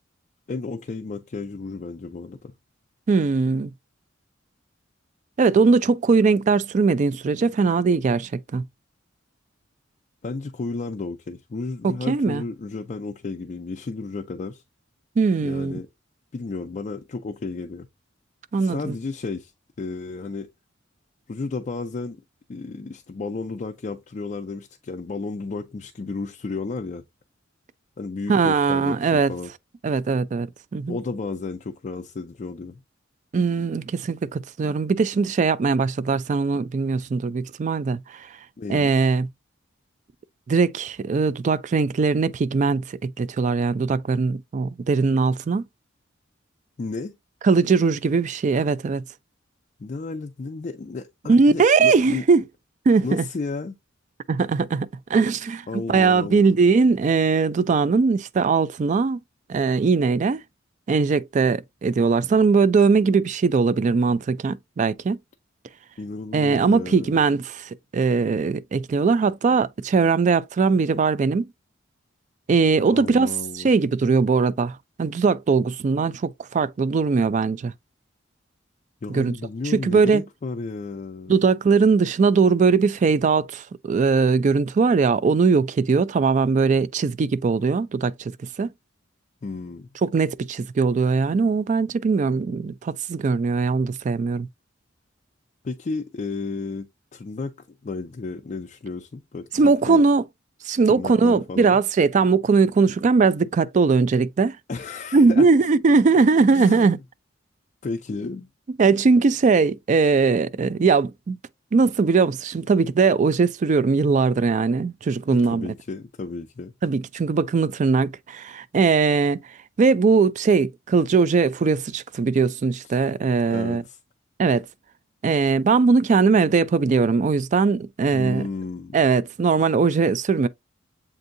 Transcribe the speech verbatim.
En okey makyaj ruju bence bu arada. Hmm. Evet, onu da çok koyu renkler sürmediğin sürece fena değil gerçekten. Bence koyular da okey. Ruj, Okey her mi? türlü ruja ben okey gibiyim. Yeşil ruja kadar. Hmm. Yani bilmiyorum, bana çok okey geliyor. Anladım. Sadece şey, e, hani ruju da bazen e, işte balon dudak yaptırıyorlar demiştik. Yani balon dudakmış gibi ruj sürüyorlar ya. Hani büyük Ha, göstermek için falan. evet. Evet, evet, evet. Hı hı. O da bazen çok rahatsız edici oluyor. Hmm, kesinlikle katılıyorum. Bir de şimdi şey yapmaya başladılar. Sen onu bilmiyorsundur büyük ihtimalle. Neydi? Ee, direkt e, dudak renklerine pigment ekletiyorlar, yani dudakların o derinin altına. Ne? Kalıcı ruj gibi bir şey. Evet, evet. Ne hale ne ne ne ay, Ne? ne, na- n- nasıl ya? Allah Bayağı Allah. bildiğin e, dudağının işte altına e, iğneyle enjekte ediyorlar. Sanırım böyle dövme gibi bir şey de olabilir mantıken belki. E, İnanılmaz Ama ya. pigment e, ekliyorlar. Hatta çevremde yaptıran biri var benim. E, o da Allah biraz Allah. şey gibi duruyor bu arada. Yani dudak dolgusundan çok farklı durmuyor bence Yani görüntü. Çünkü bilmiyorum, ne böyle gerek var ya. dudakların dışına doğru böyle bir fade out e, görüntü var ya, onu yok ediyor. Tamamen böyle çizgi gibi oluyor, dudak çizgisi. Hmm. Çok net bir çizgi oluyor yani. O bence bilmiyorum, tatsız görünüyor ya, onu da sevmiyorum. Peki e, tırnakla ilgili ne düşünüyorsun? Böyle Şimdi o takma konu şimdi o tırnaklar konu falan. biraz şey, tam bu konuyu konuşurken biraz dikkatli ol öncelikle. Peki. Ya çünkü şey e, ya nasıl biliyor musun? Şimdi tabii ki de oje sürüyorum yıllardır, yani çocukluğumdan Tabii beri. ki. Tabii ki. Tabii ki, çünkü bakımlı tırnak. Ee, Ve bu şey kalıcı oje furyası çıktı biliyorsun işte. Ee, Evet. evet. Ee, ben bunu kendim evde yapabiliyorum. O yüzden ee, Hmm. evet, normal oje sürmüyorum.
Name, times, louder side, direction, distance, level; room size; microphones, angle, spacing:
voice 1, 0.5-2.5 10.2-14.6 15.4-15.9 16.3-17.9 18.6-19.5 19.8-20.5 21.3-22.2 22.5-27.0 28.0-29.5 30.9-32.8 38.6-39.1 46.8-47.2 49.8-52.2 53.0-53.8 55.7-56.6 66.0-67.2 72.9-73.7 79.0-81.4 89.4-89.9 95.6-97.5 97.8-100.0 100.8-101.8 104.7-105.5 106.5-107.0 107.8-108.5 115.3-116.7 122.8-123.0 123.5-124.0 128.1-129.0, left 3 dB, 40° left, 0.4 m, -32 dB
voice 2, 3.1-3.7 5.4-8.6 11.8-12.4 15.2-15.8 18.5-18.9 28.3-29.3 29.8-31.0 33.3-38.3 38.7-39.3 40.5-45.6 47.4-49.0 51.3-52.4 52.9-53.2 54.3-59.2 59.5-60.4 60.9-65.2 66.3-71.5 72.5-77.7 79.1-79.3 79.6-80.2 81.3-88.3 88.6-88.7 90.0-94.5 99.5-100.2 100.6-104.6 105.1-107.0 108.8-111.4 111.7-115.7 116.8-119.4 119.8-123.8 124.4-124.7 125.2-128.4 128.9-130.5, right 4 dB, 40° right, 0.3 m, -20 dB
7.6 x 2.7 x 2.5 m
head